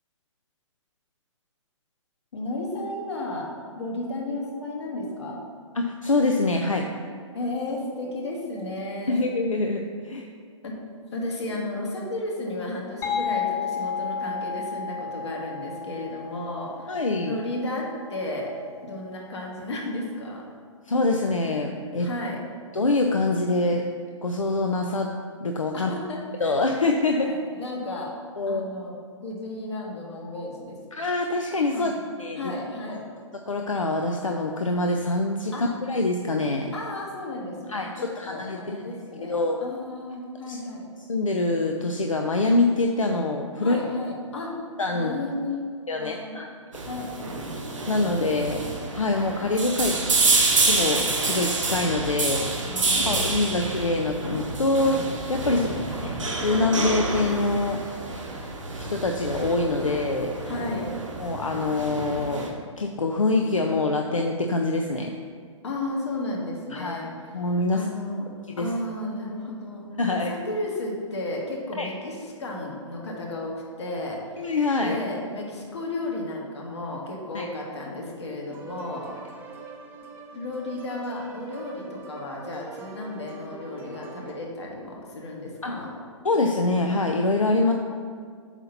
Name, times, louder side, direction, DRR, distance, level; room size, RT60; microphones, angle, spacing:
voice 1, 2.3-5.4 7.3-9.2 10.6-10.8 11.1-18.5 18.8-20.4 22.0-22.4 25.7-26.5 27.1-28.1 28.5-28.9 29.2-30.8 31.7-32.0 32.3-33.1 35.5-35.6 36.7-40.9 43.6-44.6 44.9-45.6 45.9-46.5 46.8-47.4 52.6-53.6 55.5-56.2 60.4-60.9 65.6-67.1 67.7-68.2 68.6-74.5 74.8-79.1 80.3-85.9, left 2 dB, 60° left, -1 dB, 1.5 m, -33 dB
voice 2, 5.7-6.9 9.1-10.3 16.9-17.4 20.9-22.1 22.7-23.9 24.2-25.1 25.4-25.9 26.4-27.3 28.4-28.7 30.9-31.9 32.2-32.5 32.9-33.0 33.5-36.7 37.7-38.9 39.2-39.6 40.5-40.6 41.1-43.8 44.8-45.1 45.9-46.5 47.9-48.6 48.9-50.0 50.7-52.5 52.9-55.7 56.0-56.1 56.4-57.8 58.8-60.3 61.2-62.5 62.8-65.1 66.7-67.0 67.3-67.9 68.5-68.7 70.0-70.3 71.8-71.9 74.4-75.0 77.3-77.5 85.6-85.8 86.2-87.7, left 2 dB, 85° left, 3 dB, 0.5 m, -25 dB
sound 1, 13.0-18.5, left 6 dB, 20° left, 0.9 m, -33 dB
sound 2, 46.7-62.5, right 3 dB, 75° right, 1.1 m, -28 dB
sound 3, 78.5-84.3, right 4 dB, 10° right, 0.6 m, -44 dB
8.0 x 2.9 x 5.5 m, 2.1 s
figure-of-eight pair, 120°, 16 cm